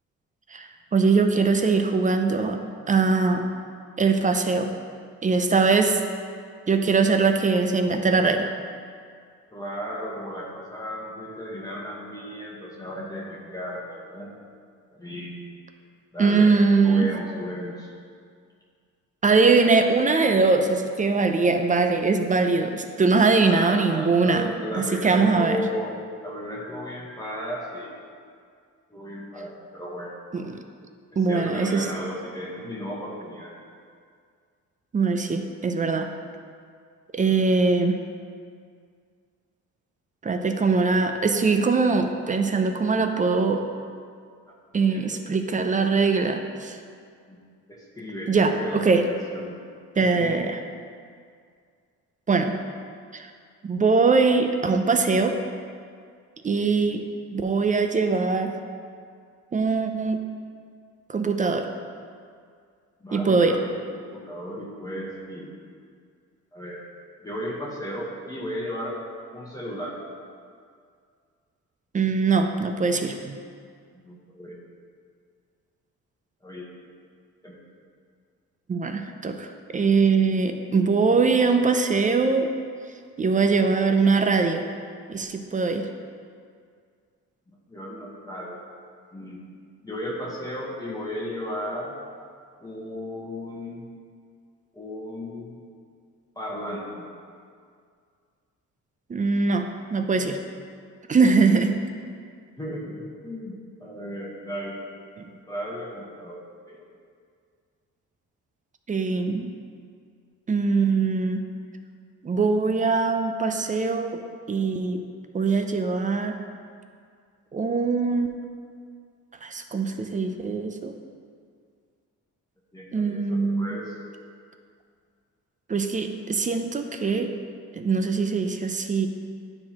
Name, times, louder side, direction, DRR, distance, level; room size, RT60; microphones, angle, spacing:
voice 1, 0.5-2.6 2.9-3.5 4.0-4.7 5.2-6.0 6.7-8.5 16.2-17.1 19.2-24.5 24.7-25.6 30.3-30.6 31.2-31.9 34.9-36.1 37.1-38.0 40.2-43.6 44.7-46.8 48.3-49.0 50.0-50.6 52.3-52.5 53.1-53.3 53.6-55.4 56.4-57.0 57.3-58.5 59.5-60.2 61.1-61.7 63.1-63.6 71.9-73.4 78.7-79.5 79.7-82.5 83.2-84.7 85.1-85.9 99.1-99.7 99.9-100.4 101.1-101.7 108.9-109.5 110.5-111.4 112.2-114.2 114.5-115.0 115.3-116.4 117.5-118.3 119.4-120.9 122.9-123.7 125.7-127.3 127.8-129.1, right 4 dB, 25° right, 6 dB, 0.4 m, -22 dB
voice 2, 9.5-14.3 14.9-15.4 16.1-16.5 16.8-17.9 23.4-25.9 26.2-28.0 28.9-30.1 31.1-33.5 44.9-45.3 47.3-47.4 47.7-49.6 50.0-50.4 56.5-56.8 63.0-65.5 66.5-66.8 67.2-69.0 69.3-69.9 73.9-74.6 76.4-76.6 77.4-77.5 87.7-88.6 89.1-89.4 89.8-92.0 92.6-93.9 94.7-95.6 96.4-97.1 102.6-104.8 105.4-106.8 122.7-124.0, equal, 10° left, -5 dB, 1.2 m, -35 dB
9.5 x 4.3 x 2.9 m, 2.2 s
cardioid pair, 90°, 30 cm